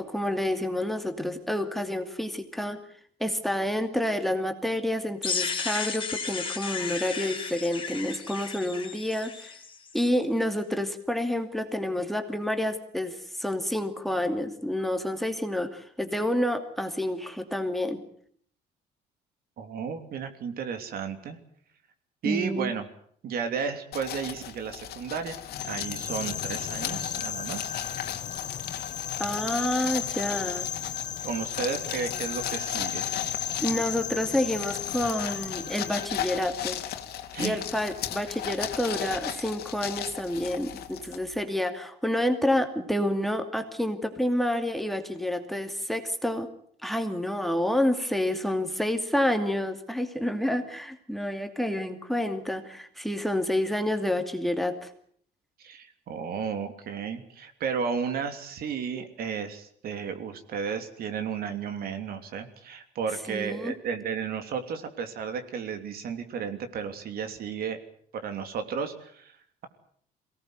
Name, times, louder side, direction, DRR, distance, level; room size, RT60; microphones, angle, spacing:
voice 1, 0.0-2.8 3.2-9.5 9.9-18.0 22.2-22.7 29.2-30.7 33.6-36.8 37.4-46.5 46.8-54.9 63.3-63.7, left 1 dB, ahead, 7 dB, 2.5 m, -29 dB
sound 1, 5.2-10.1, left 5 dB, 30° left, 2.9 m, -34 dB
voice 2, 19.6-21.4 22.2-22.8 23.2-25.4 25.6-27.7 31.2-33.1 37.3-37.6 55.6-67.8 68.2-69.4, right 6 dB, 65° right, 7 dB, 3.2 m, -33 dB
sound 2, 23.9-41.4, left 11 dB, 70° left, 2.3 m, -37 dB
sound 3, 25.5-36.1, left 9 dB, 45° left, 1.2 m, -34 dB
23.0 x 18.0 x 9.3 m, 0.63 s
cardioid pair, 110°, 17 cm